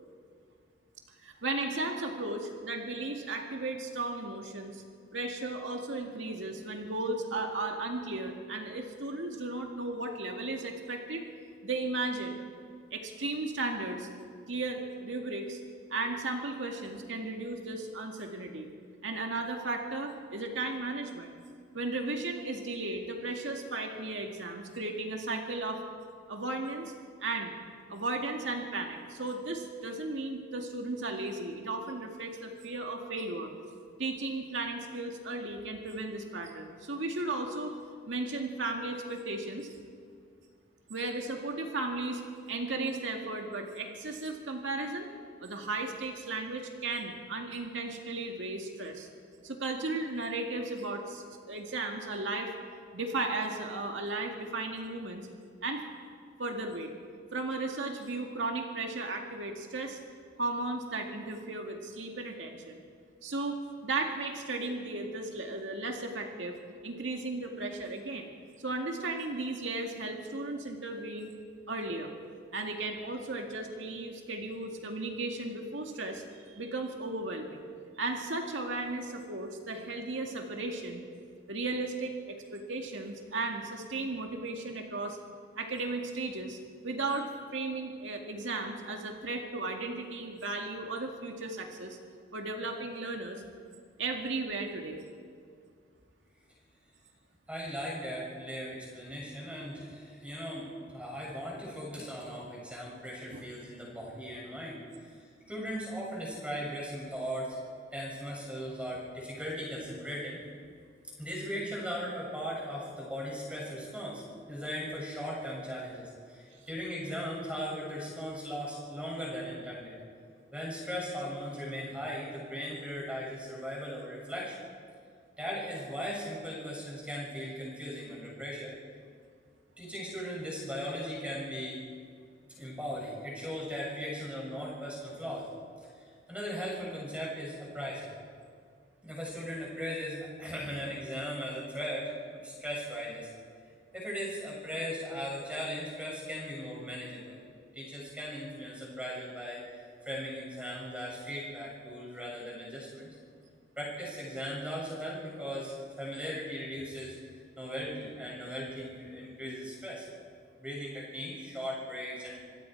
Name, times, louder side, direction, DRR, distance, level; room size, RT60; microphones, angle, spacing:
voice 1, 1.2-4.8 5.1-11.2 11.6-12.4 12.9-14.1 14.5-15.6 15.9-18.7 19.0-21.4 21.7-25.8 26.3-26.9 27.2-27.6 27.9-33.5 34.0-37.7 38.1-39.8 40.9-42.2 42.5-45.1 45.4-49.1 49.4-52.5 52.9-55.3 55.6-55.8 56.4-56.9 57.3-60.0 60.4-62.8 63.2-66.6 66.8-68.3 68.6-71.3 71.7-72.1 72.5-76.2 76.6-77.7 78.0-81.0 81.5-85.2 85.6-92.0 92.3-93.4 94.0-95.0 101.1-101.2 103.3-103.4, right 2 dB, 90° right, 2 dB, 2.1 m, -35 dB
voice 2, 97.5-107.6 107.9-110.4 111.2-120.0 120.5-124.6 125.4-128.7 129.8-131.8 132.6-135.5 136.0-138.1 139.0-142.1 142.4-143.3 143.9-147.4 147.7-153.2 153.8-157.2 157.6-160.1 160.6-162.4, equal, 5° right, -4 dB, 7.1 m, -38 dB
26.5 x 21.5 x 4.7 m, 2.1 s
head